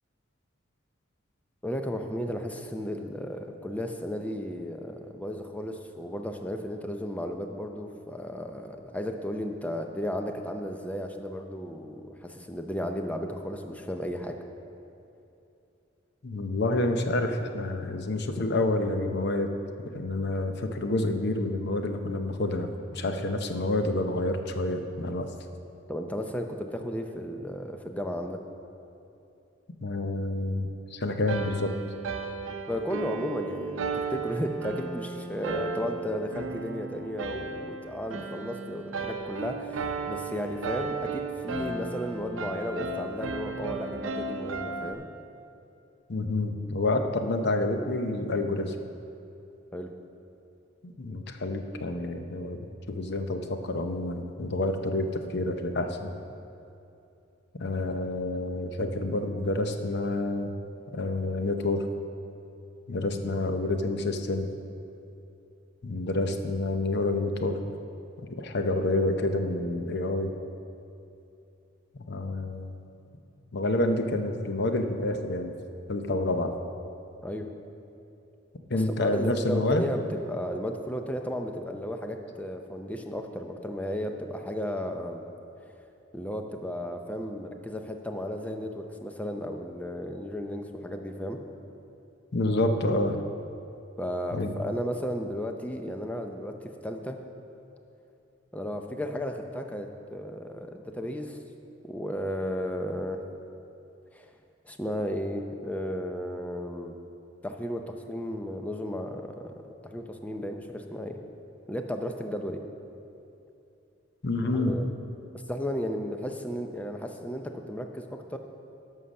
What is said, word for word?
ولكن يا ابو حميد انا حاسس ان ال- الكليه السنه دي آه، بايظه خالص، وبرضه عشان عارف ان انت لازم معلومات برضه، فعايزك تقول لي انت الدنيا عندك كانت عامله ازاي، عشان انا برضه حاسس ان الدنيا عندي ملعبكه خالص ومش فاهم اي حاجه. والله مش عارف، احنا عايزين نشوف الأول المواد، لأن أنا فاكر جزء كبير من المواد اللي كنا بناخدها. مش عارف هي نفس المواد ولا اتغيرت شوية مع الوقت. طب انت مثلا كنت بتاخد ايه في ال- في الجامعه عندك؟ آه، سنة كام بالظبط؟ فكله عموما يعني اللي تفتكره انت اكيد مش طبعا انت دخلت دنيا تانية وطبعا خلصت الحاجات كلها، بس يعني فاهم اكيد في مثلا مواد معينه وقفت عندها اللي هو اه لا الماده دي مهمه، فاهم؟ مهم. هو أكتر مادة عجبتني الألجوريزم. حلو. بتخليك يعني آه، تشوف إزاي أنت بتفكر عموما وتغير طريقة تفكيرك للأحسن. آه، فاكر برضه درسنا نتورك، درسنا أوبريتنج سيستم، درسنا نيورال نتورك، حاجة قريبة كده من ال إيه آي. آه، غالبا دي كانت المواد اللي في الآخر يعني في ثالثة ورابعة. بص أنت المواد نفس الأولى والتانية المواد؟ بتبقى المواد الأولى والتانية طبعا بتبقى اللي هو حاجات فاونديشن أكتر أكتر ما هي بتبقى حاجة اللي هو بتبقى فاهم مركزة في حتة معينة زي النتوركس مثلا أو النيورال لينكس والحاجات دي، فاهم؟ بالظبط اه. ف... فأنا مثلا دلوقتي يعني أنا دلوقتي في تالتة. أنا لو أفتكر حاجة أنا خدتها كانت داتابيز و اسمها إيه آم، تحليل وتصميم نظم ع- تحليل وتصميم باين مش فاكر اسمها إيه، اللي هي بتاع دراسة الجدوى دي. و... مهم. بس احنا يعني بحس ان يعني انا حاسس ان انت كنت مركز اكتر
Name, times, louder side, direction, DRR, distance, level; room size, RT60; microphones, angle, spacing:
voice 1, 1.6-14.4 25.9-28.4 32.7-45.1 49.7-49.9 77.2-77.5 78.7-85.2 86.1-91.4 94.0-97.2 98.5-101.4 101.8-103.2 104.1-104.3 104.7-107.0 107.4-111.2 111.7-112.6 114.4-114.9 115.5-118.4, equal, 5° left, 4 dB, 0.6 m, -34 dB
voice 2, 16.2-19.5 19.9-25.3 29.8-31.7 46.1-48.7 50.8-56.1 57.6-60.5 60.9-61.9 62.9-64.5 65.8-67.6 68.2-70.3 72.1-72.7 73.5-75.5 75.9-76.5 78.7-79.8 92.3-93.2 94.3-94.5 114.2-114.8, left 2 dB, 55° left, 6 dB, 0.7 m, -28 dB
sound 1, 31.3-44.9, right 4 dB, 80° right, 0.6 m, -35 dB
11.5 x 5.7 x 6.4 m, 2.7 s
head